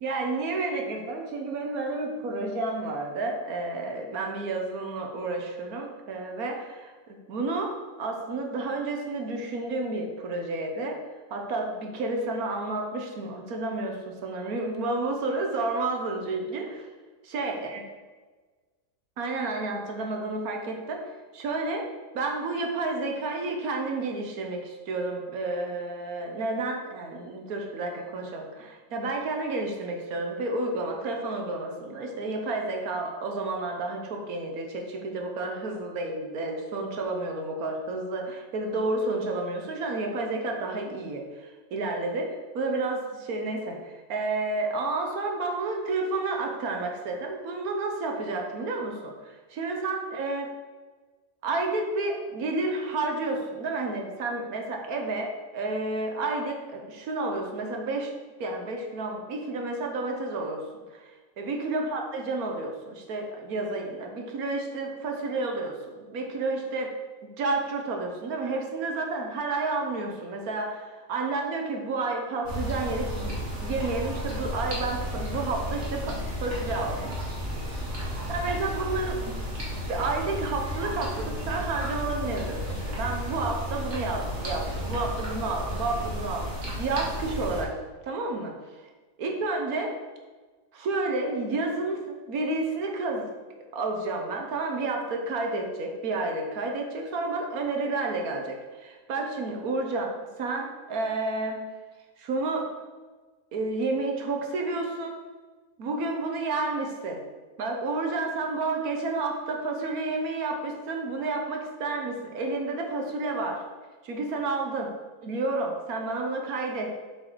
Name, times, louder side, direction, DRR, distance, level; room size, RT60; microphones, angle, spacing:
voice 1, 0.0-11.0 11.3-16.9 17.2-17.8 19.2-21.9 22.1-50.5 51.4-58.1 58.4-60.6 60.9-61.1 61.4-66.9 67.4-77.1 78.3-79.5 79.9-86.5 86.8-88.8 89.2-89.9 90.7-93.3 93.7-101.6 102.2-102.7 103.5-105.2 105.8-107.2 107.6-113.6 114.0-114.9 115.2-117.0, right 3 dB, 85° right, 2 dB, 1.5 m, -30 dB
sound 1, 72.4-87.6, equal, 55° right, 2.3 m, -33 dB
7.8 x 4.7 x 4.9 m, 1.3 s
omnidirectional pair, 1.5 m